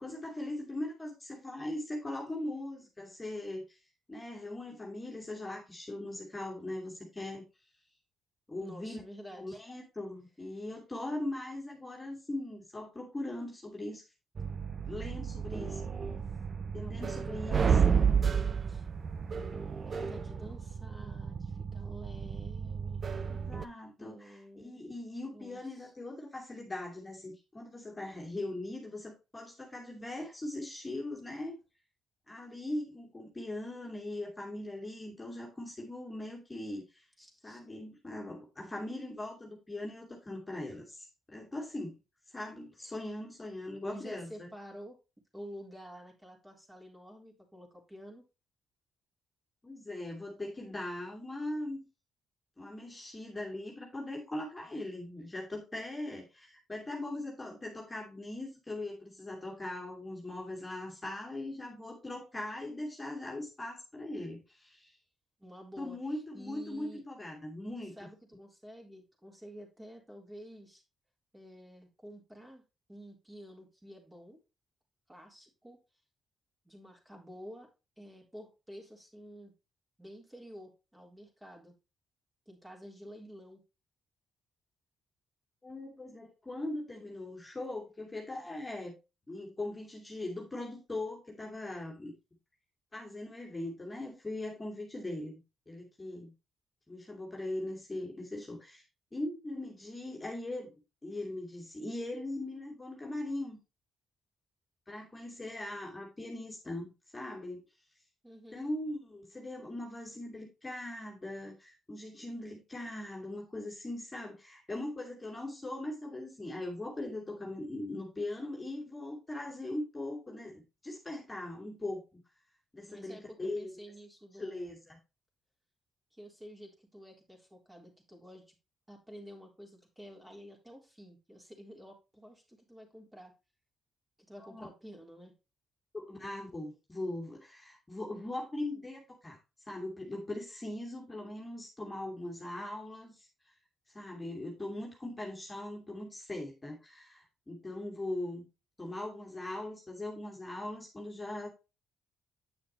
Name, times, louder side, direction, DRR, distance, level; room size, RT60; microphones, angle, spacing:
voice 1, 0.0-3.8 4.1-7.5 8.5-9.0 9.3-14.0 14.8-15.7 16.7-18.0 23.3-31.6 32.3-37.0 37.4-42.0 42.3-44.5 49.6-51.9 52.6-65.0 65.8-68.1 85.6-89.0 89.3-92.1 92.9-95.4 95.7-96.3 96.9-98.8 99.1-100.7 101.0-103.6 104.9-107.6 108.5-122.2 122.7-123.7 124.4-125.0 134.4-134.7 135.9-139.4 139.7-143.3 143.9-148.5 148.8-151.5, left 1 dB, 20° left, -1 dB, 2.4 m, -40 dB
voice 2, 8.6-9.6 15.5-15.9 16.3-16.4 16.8-18.9 19.8-23.0 24.0-24.8 25.3-25.9 37.2-37.6 42.9-43.0 43.8-45.0 45.3-48.2 65.4-66.0 66.3-67.0 68.0-70.8 71.3-72.6 72.9-74.4 75.1-75.8 76.7-77.7 78.0-79.5 80.0-81.7 82.5-83.6 108.2-108.6 122.9-124.8 126.1-128.6 128.9-133.3 134.3-135.3, equal, 15° right, 1 dB, 3.7 m, -50 dB
sound 1, 14.4-23.6, right 6 dB, 45° right, 0.7 m, -32 dB
9.1 x 6.4 x 3.1 m, 0.27 s
cardioid pair, 90°, 0 cm